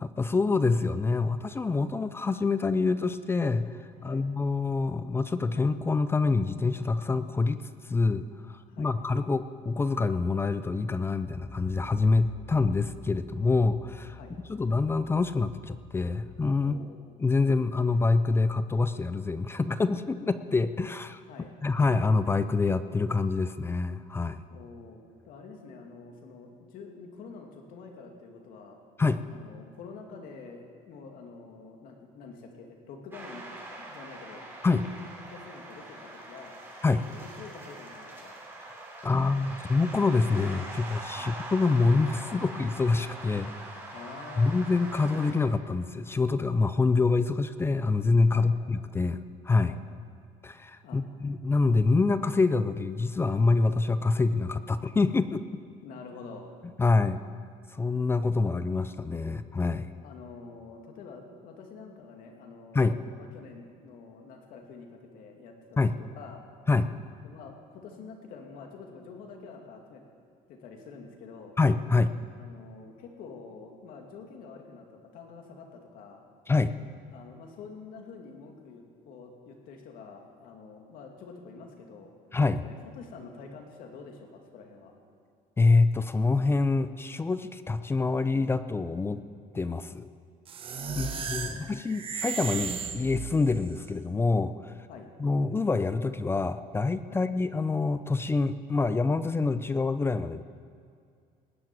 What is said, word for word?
やっぱそうですよね。私ももともと始めた理由として、あの、まあ、ちょっと健康のために自転車たくさん漕りつつ、まあ、軽くおお小遣いももらえるといいかなみたいな感じで始めたんですけれども、はい。ちょっとだんだん楽しくなってきちゃって、うーん、全然あのバイクでかっ飛ばしてやるぜみたいな感じになって、はい。はい、あのバイクでやってる感じですね。はい。おー、あれですね、あの、その、じゅコロナのちょっと前からっていうことは、はい。あの、コロナ禍でもう、あの、なん、なんでしたっけ、ロックダウンじゃないけど、はい。緊急事態宣言が出てた時は、はい。結構増えた方じゃないですか。ああ、その頃ですね、結構仕事がものすごく忙しくて、全然あ稼働できなかったんですよ。仕事というか、まあ、本業が忙しくて、あの、全然稼働できなくて、はい。あ、あ、んなので、みんな稼いでた時、実はあんまり私は稼いでなかったっていう。なるほど。はい。そんなこともありましたね。はい。あのー例えば私なんかがね、あはい。のーまあ、去年の夏から冬にかけてやってたはい。こととか、はい。でまあ、今年になってからもまあちょこちょこ情報だけはなんか集めてたりするんですけど、はい。はい。あのー結構、まあ、条件が悪くなったとか、単価が下がったとか、はい。あのまあ、そんな風に文句を言ってる人が、あのまあ、ちょこちょこいますけど、はい。サトシさんの体感としてはどうでしょうか、そこら辺は。えーと、その辺、正直立ち回りだと思ってます。うん私、埼玉に家住んでるんですけれども、はい。ウーバーやるときは、だいたいあの都心、まあ、山手線の内側ぐらいまで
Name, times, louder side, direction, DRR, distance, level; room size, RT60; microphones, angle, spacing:
voice 1, 0.0-3.7 4.0-7.6 7.9-14.2 14.5-16.8 17.2-21.2 21.6-24.4 29.0-29.2 34.6-34.8 36.8-37.0 39.0-43.5 44.4-49.2 49.5-49.7 50.4-55.4 56.8-57.2 57.7-59.9 62.7-63.0 65.8-65.9 66.7-66.9 71.6-72.1 76.5-76.7 82.3-82.6 85.6-89.2 89.5-90.1 91.0-94.5 95.2-100.4, left 3 dB, 15° left, 12 dB, 0.4 m, -26 dB
Piano, 11.2-16.3, left 3 dB, 35° left, 5.2 m, -49 dB
voice 2, 16.6-17.0 21.3-21.5 24.5-25.0 25.2-28.8 29.3-34.9 35.3-36.6 37.1-38.4 41.1-41.3 43.9-44.6 48.3-48.5 49.6-49.9 50.8-51.0 55.8-56.6 60.0-65.5 66.0-66.4 67.2-70.0 70.5-71.5 72.4-76.3 77.1-82.1 82.6-84.9 90.7-91.7 94.9-95.1 97.1-97.3, left 4 dB, 65° left, 2 dB, 2.5 m, -47 dB
sound 1, 33.1-45.3, right 2 dB, 15° right, 3.2 m, -43 dB
sound 2, 90.5-93.7, right 6 dB, 35° right, 1.1 m, -35 dB
19.5 x 7.5 x 9.1 m, 2.3 s
cardioid pair, 140°, 15 cm